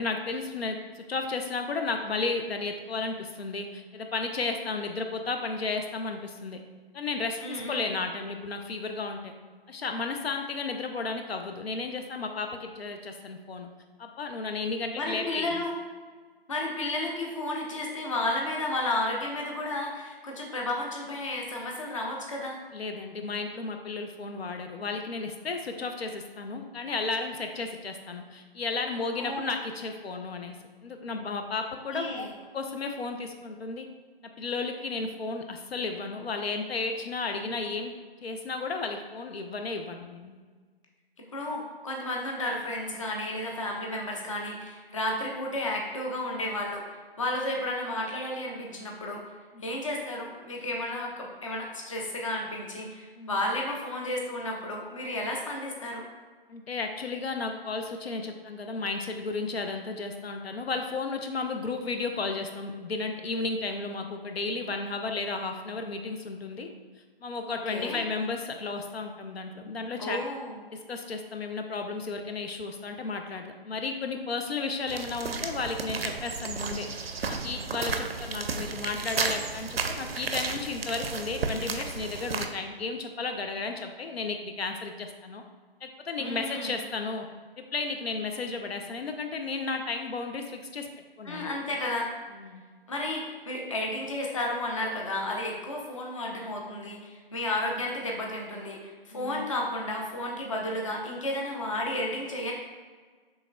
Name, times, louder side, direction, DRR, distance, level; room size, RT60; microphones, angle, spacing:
voice 1, 0.0-6.6 6.9-9.3 9.7-13.7 14.0-15.6 22.7-30.5 30.8-32.3 32.5-33.9 34.4-37.9 38.2-40.4 49.5-49.8 53.2-53.4 56.5-66.7 67.2-70.2 70.7-85.4 85.8-87.3 87.6-90.9 91.2-91.5 92.3-92.6 99.1-99.4, left 3 dB, 80° left, 5 dB, 0.5 m, -33 dB
voice 2, 7.4-7.9 15.0-15.7 16.5-22.6 29.2-29.5 31.9-32.3 41.3-49.2 49.6-56.1 67.5-68.0 70.0-70.6 86.2-86.8 91.2-92.1 92.9-102.5, left 1 dB, 35° left, -1 dB, 0.5 m, -32 dB
sound 1, 74.9-82.5, right 5 dB, 75° right, 0.5 m, -33 dB
5.2 x 3.3 x 2.2 m, 1.5 s
figure-of-eight pair, 150°, 31 cm